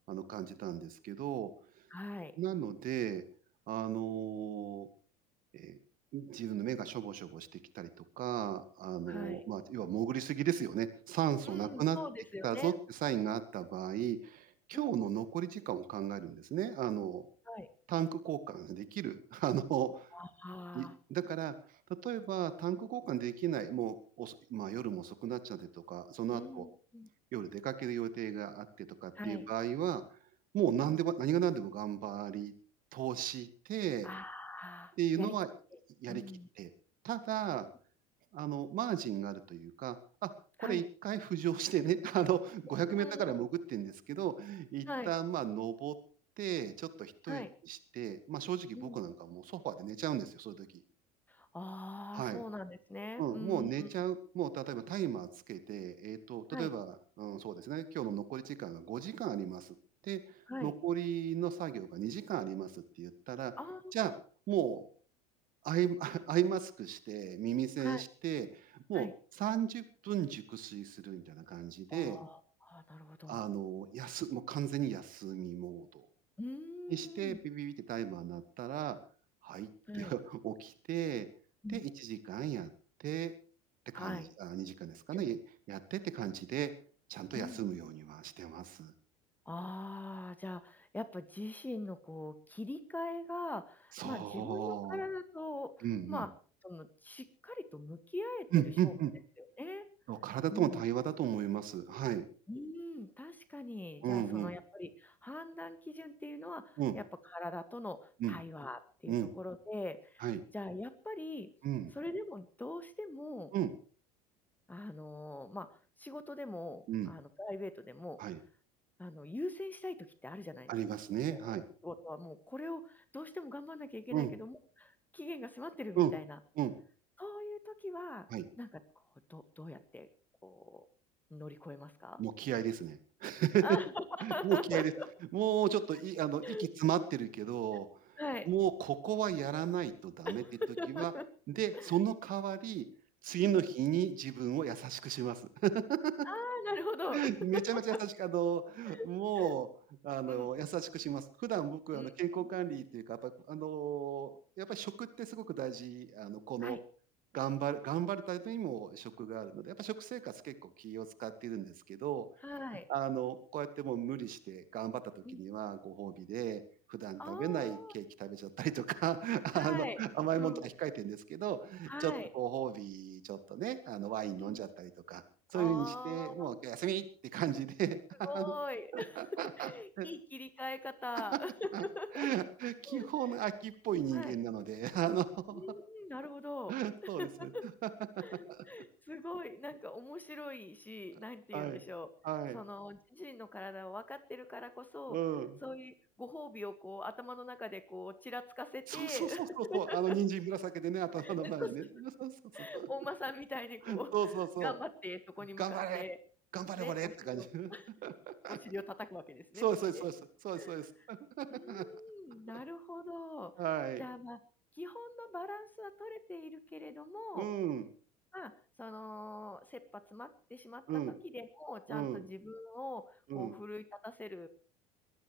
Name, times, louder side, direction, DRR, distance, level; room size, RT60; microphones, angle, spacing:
voice 1, 0.1-1.5 2.4-3.2 3.7-4.9 5.5-5.8 6.1-12.0 12.4-17.2 17.9-20.1 20.7-21.5 22.0-26.7 27.3-30.0 30.5-32.5 32.9-34.1 35.0-35.5 36.0-36.2 36.6-36.7 37.0-37.7 38.3-40.0 40.2-40.3 40.6-45.9 46.4-50.8 52.1-52.4 53.2-59.7 60.0-63.5 63.9-64.1 64.5-64.9 65.6-69.1 69.4-72.2 73.3-76.0 76.9-79.0 79.4-79.7 79.9-81.3 81.7-82.7 83.0-83.3 83.9-85.4 85.7-86.7 87.1-88.9 94.0-95.0 95.8-96.2 98.5-99.1 100.1-102.3 104.0-104.5 106.8-107.0 108.2-108.4 109.1-109.3 110.2-110.4 111.6-111.9 113.5-113.7 116.9-117.1 118.2-118.4 120.7-121.6 124.1-124.3 126.0-126.1 126.6-126.7 128.3-128.4 132.2-133.6 134.2-134.9 135.3-138.2 138.5-140.4 140.9-141.1 141.5-142.9 143.2-146.1 147.1-149.7 150.0-156.8 157.3-162.3 162.9-165.0 165.3-166.6 166.9-175.2 175.5-177.1 177.3-178.0 178.3-178.5 178.9-179.7 180.0-180.1 181.7-181.8 182.2-185.6 186.7-187.5 188.5-188.6 191.5-191.8 192.2-192.6 195.1-195.5 198.9-202.9 203.9-204.7 205.6-206.0 206.5-207.7 208.0-208.6 209.6-210.2 210.4-211.8 213.6-214.0 217.3-217.9 220.9-221.1 221.9-222.2 223.3-223.5, right 11 dB, 45° right, 12 dB, 2.1 m, -35 dB
voice 2, 1.9-2.4 9.1-9.5 11.4-12.8 14.7-15.1 17.5-17.7 20.1-21.0 26.3-27.1 29.2-29.5 30.7-30.9 34.0-35.4 35.7-35.8 36.1-36.5 40.6-40.8 42.8-43.4 44.9-45.1 47.3-47.5 48.7-49.0 51.3-53.9 56.5-56.7 60.5-60.7 63.6-64.1 67.8-68.0 68.9-69.1 71.9-73.5 76.4-77.4 79.9-80.1 81.6-81.9 83.9-84.3 85.1-85.3 87.3-87.6 89.5-96.3 96.6-98.9 99.4-99.9 100.5-100.8 102.5-110.3 110.5-111.5 111.9-113.5 114.7-118.2 119.0-120.7 121.3-126.4 127.2-128.3 128.6-129.0 129.3-130.1 130.4-130.9 131.3-132.2 133.6-135.1 136.4-136.7 138.2-138.5 140.3-141.3 141.7-142.0 143.4-143.6 146.2-148.0 148.9-149.1 149.4-149.6 150.3-150.5 151.9-152.1 156.6-156.8 162.4-162.9 165.2-165.4 167.2-167.9 169.5-170.0 170.4-170.7 171.9-172.3 174.4-174.6 175.5-176.5 178.2-182.3 182.9-183.4 184.1-184.4 185.5-186.7 187.0-187.7 188.2-192.1 192.5-195.2 195.6-200.2 201.2-201.9 202.5-206.2 206.7-207.9 208.5-210.1 210.6-210.9 211.5-213.5 214.0-214.4 214.7-217.5 218.3-224.5, left 1 dB, 10° left, 12 dB, 1.9 m, -43 dB
22.5 x 18.5 x 3.2 m, 0.41 s
figure-of-eight pair, 70°, 20 cm